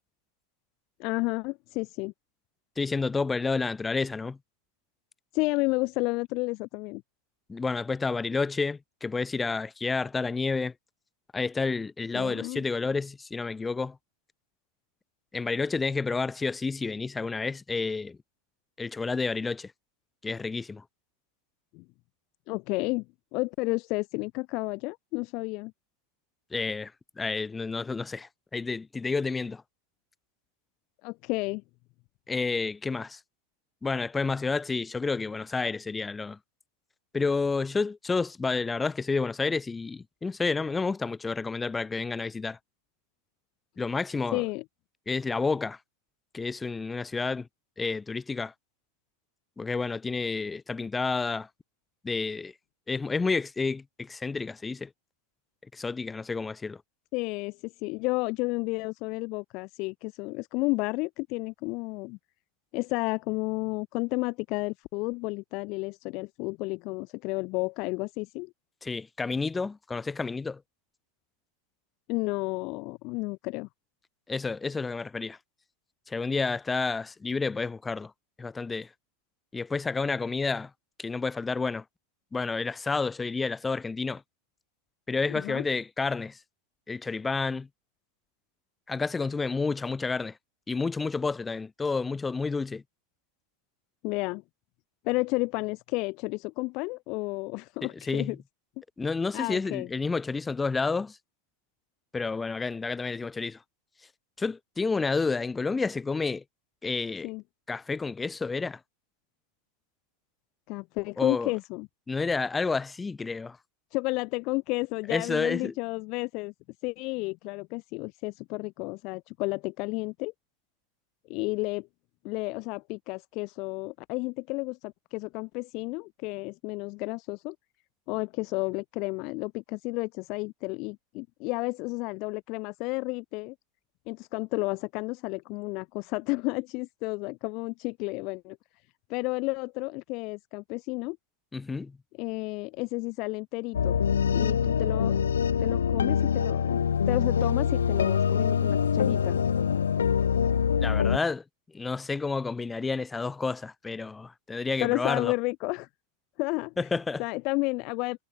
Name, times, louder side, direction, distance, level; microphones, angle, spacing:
voice 1, 1.0-2.1 5.3-7.0 12.1-12.6 21.7-21.8 22.5-23.0 23.3-25.7 31.0-31.6 44.3-44.6 57.1-62.2 62.7-68.5 72.1-73.7 85.3-85.6 94.0-94.4 95.0-98.4 99.3-99.9 107.2-107.4 110.7-111.9 113.9-116.5 116.8-120.3 121.3-121.9 122.2-127.5 128.1-133.5 134.1-138.6 139.1-141.2 142.2-144.0 144.3-145.3 145.6-146.8 147.1-149.4 154.8-155.9 156.4-156.7 157.2-158.2, left 26 dB, 40° left, 1.3 m, -31 dB
voice 2, 2.8-4.4 7.5-10.7 11.3-14.0 15.3-18.2 18.8-19.7 20.2-20.8 26.5-26.9 27.2-29.6 32.3-33.2 33.8-36.4 37.1-42.6 43.8-44.4 45.1-45.8 46.3-47.5 47.8-48.5 49.6-51.5 52.0-52.5 52.9-54.9 55.7-56.8 68.8-70.6 74.3-75.4 76.1-78.1 78.4-78.9 79.5-80.7 81.0-81.8 82.3-84.2 85.1-86.4 86.9-87.7 88.9-90.4 90.7-92.8 97.8-98.4 99.0-101.2 102.1-103.6 104.4-106.4 106.8-107.3 107.7-108.8 111.2-111.5 112.1-113.6 115.1-115.7 141.5-142.0 150.8-151.4 151.7-155.3 156.8-157.2, left 4 dB, 10° left, 2.9 m, -30 dB
sound 1, 143.7-151.2, left 7 dB, 70° left, 0.9 m, -25 dB
figure-of-eight pair, 90°, 0 cm